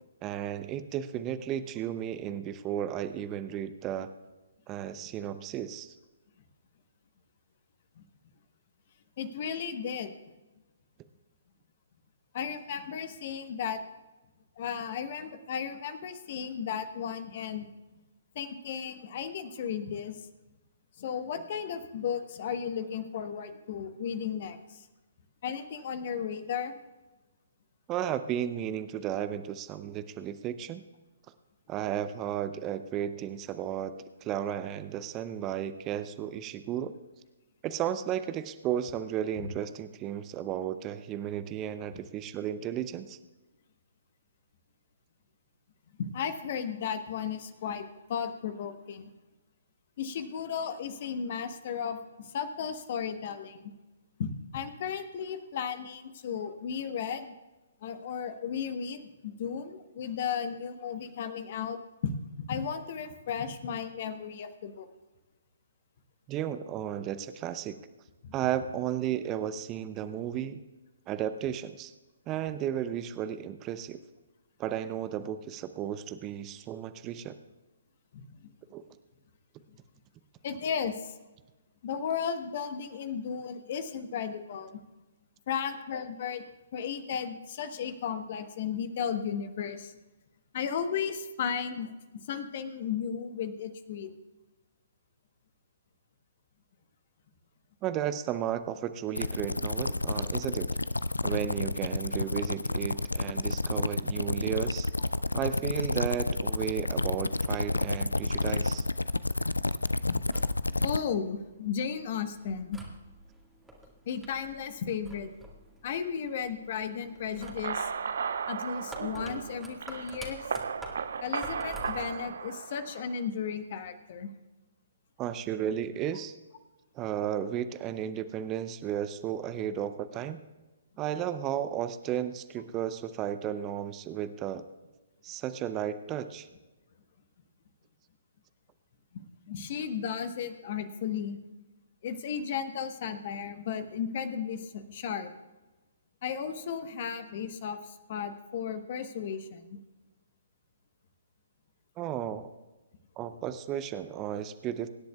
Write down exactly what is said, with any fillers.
and it definitely drew me in before I even read the uh, synopsis. It really did. I remember seeing that. Uh, I remember. I remember seeing that one and thinking, I need to read this. So, what kind of books are you looking forward to reading next? Anything on your radar? I have been meaning to dive into some literary fiction. I have heard uh, great things about Clara and the Sun by Kazuo Ishiguro. It sounds like it explores some really interesting themes about uh, humanity and artificial intelligence. I've heard that one is quite thought provoking. Ishiguro is a master of subtle storytelling. I'm currently planning to reread uh, or reread Dune with the new movie coming out. I want to refresh my memory of the book. Dune, oh, that's a classic. I have only ever seen the movie adaptations, and they were visually impressive. But I know the book is supposed to be so much richer. It is. The world building in Dune is incredible. Frank Herbert created such a complex and detailed universe. I always find something new with each read. But that's the mark of a truly great novel, uh, isn't it? When you can revisit it and discover new layers. I feel that way about Pride and Prejudice. Oh, Jane Austen, a timeless favorite. I reread Pride and Prejudice at least once every few years. Elizabeth Bennet is such an enduring character. Uh, she really is. Her wit and independence were so ahead of her time. I love how Austen skewers societal norms with uh, such a light touch. She does it artfully. It's a gentle satire, but incredibly s- sharp. I also have a soft spot for persuasion. Oh, oh persuasion oh, is beautiful.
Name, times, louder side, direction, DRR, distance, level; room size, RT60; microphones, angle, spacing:
voice 1, 0.2-4.1 4.7-6.0 27.9-30.8 31.7-33.9 34.2-36.9 37.6-43.2 66.3-67.8 68.3-70.6 71.1-71.9 72.3-74.0 74.6-77.3 78.7-78.8 97.8-100.7 101.2-104.9 105.3-108.9 125.2-126.4 126.9-130.4 131.0-134.6 135.2-136.5 152.0-152.5 153.2-154.9, right 10 dB, 25° right, 11 dB, 0.6 m, -34 dB
voice 2, 9.2-10.1 12.3-13.8 14.6-17.7 18.3-20.3 21.0-24.9 25.4-26.7 39.4-39.5 46.0-49.1 50.0-53.7 54.2-57.3 57.8-62.1 62.4-64.9 68.2-68.3 78.1-78.3 80.4-81.2 81.8-84.8 85.5-86.4 86.7-89.9 90.5-94.1 110.1-110.2 110.8-112.8 114.1-115.3 115.8-117.9 118.5-120.4 121.2-124.3 139.5-141.4 142.0-145.3 146.2-149.8, left 7 dB, 45° left, 9 dB, 1.1 m, -35 dB
sound 1, 99.2-111.0, left 2 dB, 85° left, 0.3 m, -30 dB
sound 2, 110.1-122.2, right 1 dB, 5° right, 1.9 m, -49 dB
sound 3, 117.4-123.2, right 6 dB, 60° right, 0.5 m, -35 dB
24.5 x 10.5 x 2.3 m, 1.1 s
figure-of-eight pair, 130°, 0 cm